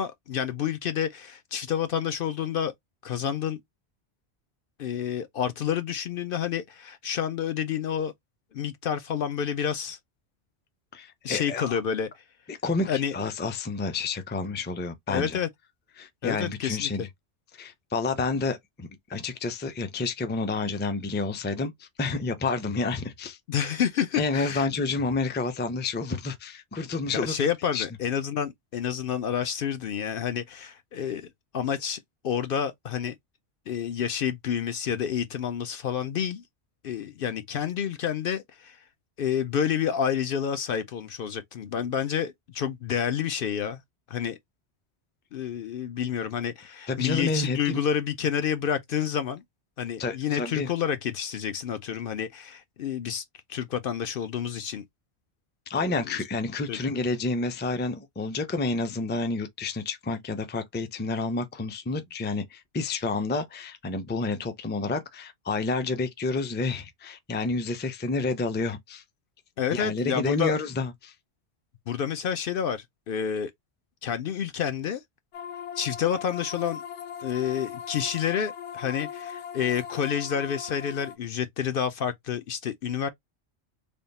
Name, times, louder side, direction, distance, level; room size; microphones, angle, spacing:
voice 1, 0.0-2.7 3.0-3.6 4.8-8.1 8.5-10.0 11.2-12.2 12.9-13.1 15.1-15.5 16.2-16.9 23.5-24.7 27.1-31.3 31.5-33.2 33.7-36.4 36.8-38.8 39.2-43.8 44.1-44.4 45.3-49.4 49.8-54.8 55.7-56.1 56.7-56.9 69.6-70.6 71.9-73.5 74.0-75.0 75.8-76.8 77.2-83.1, left 8 dB, 60° left, 0.6 m, -29 dB
voice 2, 10.9-11.8 12.5-15.4 16.0-17.1 17.5-23.4 24.2-27.5 27.7-27.9 46.9-47.8 50.0-50.7 55.7-69.0 69.7-71.1, left 3 dB, 15° left, 0.4 m, -29 dB
sound 1, 75.3-81.2, left 8 dB, 90° left, 1.0 m, -39 dB
3.5 x 2.3 x 4.0 m
omnidirectional pair, 1.1 m